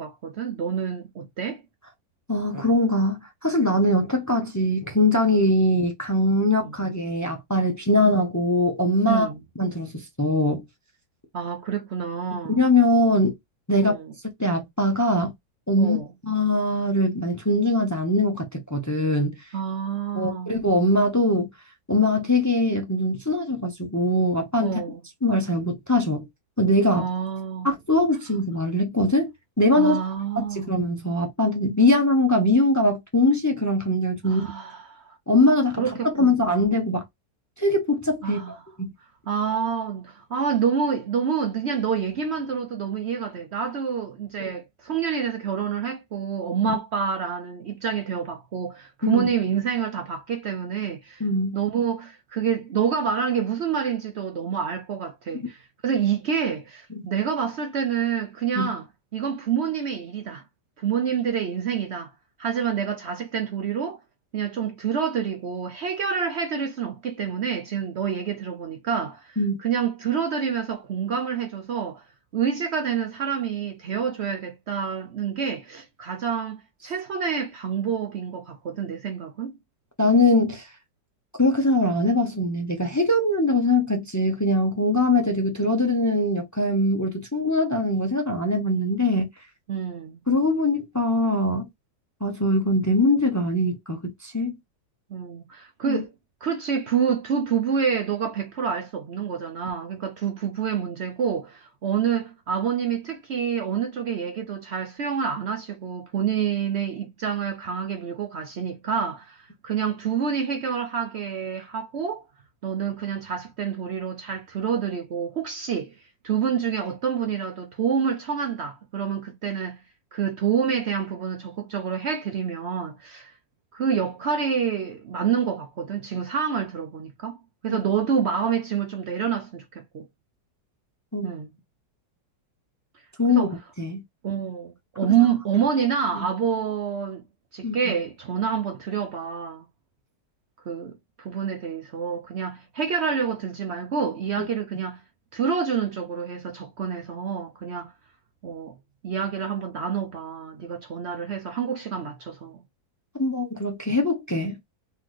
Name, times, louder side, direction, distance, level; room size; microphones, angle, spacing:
voice 1, 0.0-1.6 6.6-6.8 9.1-9.4 11.3-12.7 13.7-14.1 15.8-16.1 19.5-20.5 24.6-25.0 26.9-27.7 29.7-30.7 34.2-35.2 35.8-36.3 38.2-38.5 39.3-51.2 51.5-58.9 59.1-60.4 60.8-62.1 62.4-64.0 64.3-72.0 72.3-79.5 89.7-90.2 95.1-96.1 96.4-112.2 112.6-115.9 116.2-119.8 120.1-123.3 123.7-127.4 127.6-130.1 131.2-131.5 133.3-133.5 134.2-137.2 137.5-139.6 140.7-145.0 145.3-147.9 148.4-148.7 149.0-152.6, right 7 dB, 80° right, 0.5 m, -27 dB
voice 2, 2.3-9.3 9.6-10.6 12.6-13.3 13.7-13.9 14.4-15.3 15.7-19.3 20.1-21.5 21.9-24.8 25.2-26.3 26.6-27.1 27.6-29.3 29.6-30.0 30.4-34.4 35.3-37.0 37.6-38.9 44.4-44.5 46.6-46.8 49.0-49.3 51.2-51.6 58.5-58.7 69.4-69.6 80.0-80.6 81.4-89.3 90.3-91.7 92.2-94.6 95.9-96.0 131.1-131.3 133.2-133.5 133.8-134.0 135.5-135.6 136.1-136.3 137.6-137.8 153.2-154.5, left 1 dB, 25° left, 0.4 m, -22 dB
3.9 x 3.4 x 3.1 m
omnidirectional pair, 2.0 m